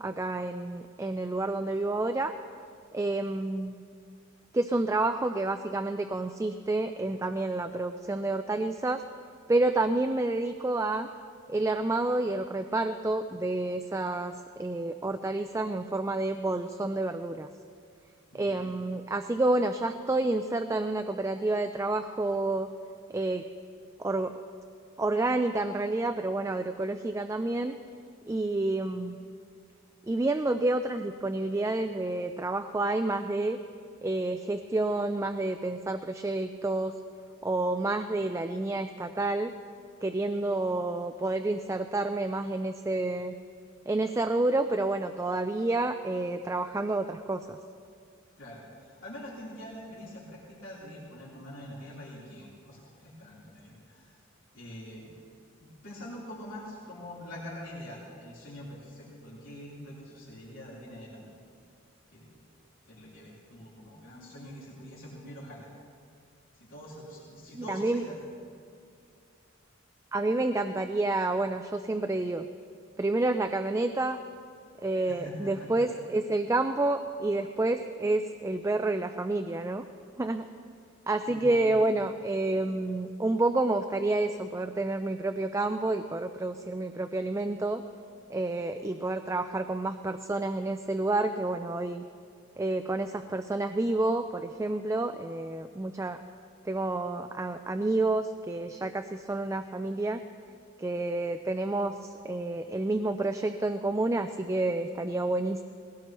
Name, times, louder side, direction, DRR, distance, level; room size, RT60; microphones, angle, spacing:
voice 1, 0.0-2.3 2.9-3.8 4.5-9.0 9.5-11.1 11.5-14.3 14.6-17.5 18.3-22.7 23.1-23.4 24.0-24.3 25.0-27.7 28.3-29.2 30.1-33.6 34.0-36.9 37.4-39.5 40.0-43.3 43.9-47.6 67.5-68.0 70.1-72.4 73.0-74.2 74.8-79.8 80.2-80.4 81.1-87.8 88.3-92.0 92.6-96.2 96.6-100.2 100.8-105.6, right 2 dB, 15° right, 8 dB, 0.3 m, -29 dB
voice 2, 18.3-18.8 48.4-54.2 54.5-55.1 55.6-61.2 62.1-62.3 62.9-65.7 66.5-68.3 75.1-75.9 81.2-81.8, equal, 80° left, -9 dB, 3.7 m, -45 dB
20.5 x 17.0 x 3.0 m, 2.3 s
head